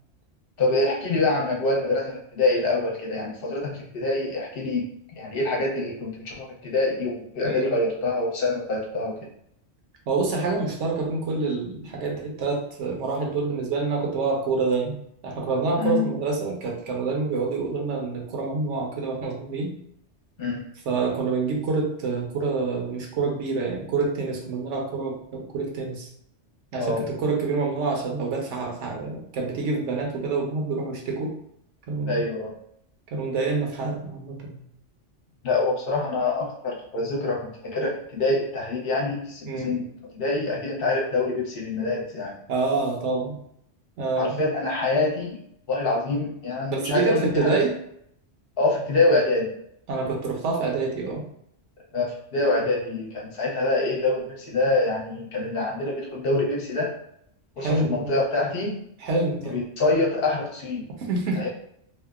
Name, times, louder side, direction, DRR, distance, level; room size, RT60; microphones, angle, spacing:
voice 1, 0.6-4.9 5.2-9.1 15.8-16.1 20.4-20.6 26.8-27.1 32.0-32.5 35.4-39.9 40.1-42.4 44.2-45.4 45.7-47.6 48.6-49.5 51.9-56.9 57.6-58.7 59.5-60.8 61.3-61.5, left 2 dB, 55° left, -2 dB, 0.8 m, -25 dB
voice 2, 10.1-19.7 20.9-26.1 26.7-31.3 31.9-32.2 33.1-34.6 39.4-39.8 42.5-43.4 44.0-44.4 46.7-47.7 49.9-51.2 57.6-58.1 59.0-59.6 61.1-61.4, right 4 dB, 80° right, 1 dB, 0.9 m, -27 dB
2.6 x 2.0 x 2.3 m, 0.71 s
omnidirectional pair, 1.2 m